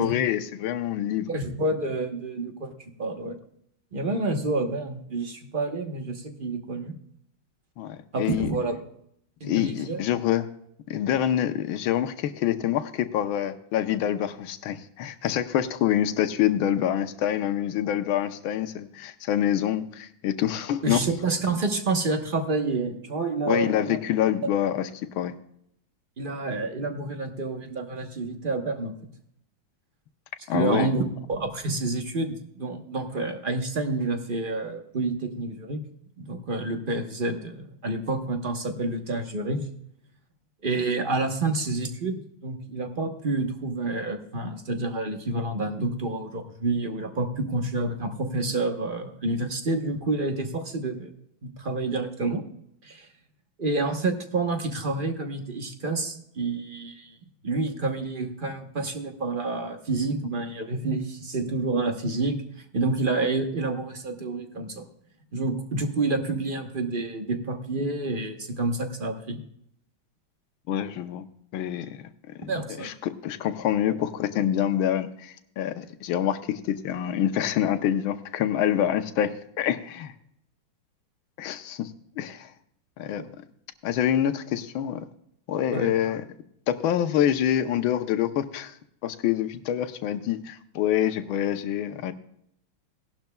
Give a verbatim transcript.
Ouais, c'est vraiment libre. Ouais, je vois de, de, de quoi tu parles, ouais. Il y a même un zoo à Berne. J'y suis pas allé, mais je sais qu'il est connu. Ouais. Après, Et, voilà. Tu me et disais? genre, euh, Berne, j'ai remarqué qu'elle était marquée par euh, la vie d'Albert Einstein. À chaque fois, je trouvais une statuette d'Albert Einstein, un musée d'Albert Einstein, sa, sa maison et tout. Je Non? sais parce qu'en fait, je pense qu'il a travaillé. Tu vois, il Ouais, a, il a vécu là-bas, à ce qui paraît. il a élaboré la théorie de la relativité à Berne, en fait. Parce que, Ah en ouais? gros, après ses études, donc, donc, euh, Einstein, il a fait euh, Polytechnique Zurich, donc euh, le P F Z, euh, à l'époque, maintenant ça s'appelle le T H Zurich. Et à la fin de ses études, donc il n'a pas pu trouver, euh, enfin, c'est-à-dire euh, l'équivalent d'un doctorat aujourd'hui, où il n'a pas pu continuer avec un professeur euh, à l'université, du coup il a été forcé de, de travailler directement. Et en fait, pendant qu'il travaillait, comme il était efficace, il- lui, comme il est quand même passionné par la physique, ben, il réfléchissait toujours à la physique, et donc il a é- élaboré sa théorie comme ça. Du du coup, il a publié un peu des, des papiers, et c'est comme ça que ça a pris. Ouais, je vois. Et, Merde, euh, ça. je, co- je comprends mieux pourquoi tu aimes bien Berne. Euh, j'ai remarqué que tu étais une personne intelligente comme Albert Einstein. Ouais, ouais. Ah, j'avais une autre question. euh. Ouais, Ouais. euh, t'as pas voyagé en dehors de l'Europe? Parce que depuis tout à l'heure, tu m'as dit, ouais, j'ai voyagé. Ah,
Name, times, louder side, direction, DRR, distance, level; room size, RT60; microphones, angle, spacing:
voice 1, 0.0-1.3 7.8-8.5 9.4-10.5 10.9-21.0 23.5-24.9 25.2-25.4 30.5-30.9 70.7-71.3 71.5-72.0 72.4-72.5 72.8-80.1 81.4-81.9 82.2-82.5 83.0-83.3 83.8-85.1 85.5-86.2 86.7-88.8 89.0-92.1, left 11 dB, 80° left, 9 dB, 1.6 m, -26 dB
voice 2, 1.3-3.4 3.9-7.0 8.1-8.8 9.4-10.0 20.8-24.0 26.2-28.9 30.5-31.0 31.3-35.8 36.2-39.7 40.6-51.1 51.4-52.4 52.8-53.1 53.6-57.2 57.4-62.4 62.7-64.8 65.3-69.4 72.5-72.9 85.7-85.9, right 2 dB, 35° right, 5 dB, 0.9 m, -28 dB
18.0 x 12.0 x 2.3 m, 0.72 s
omnidirectional pair, 2.2 m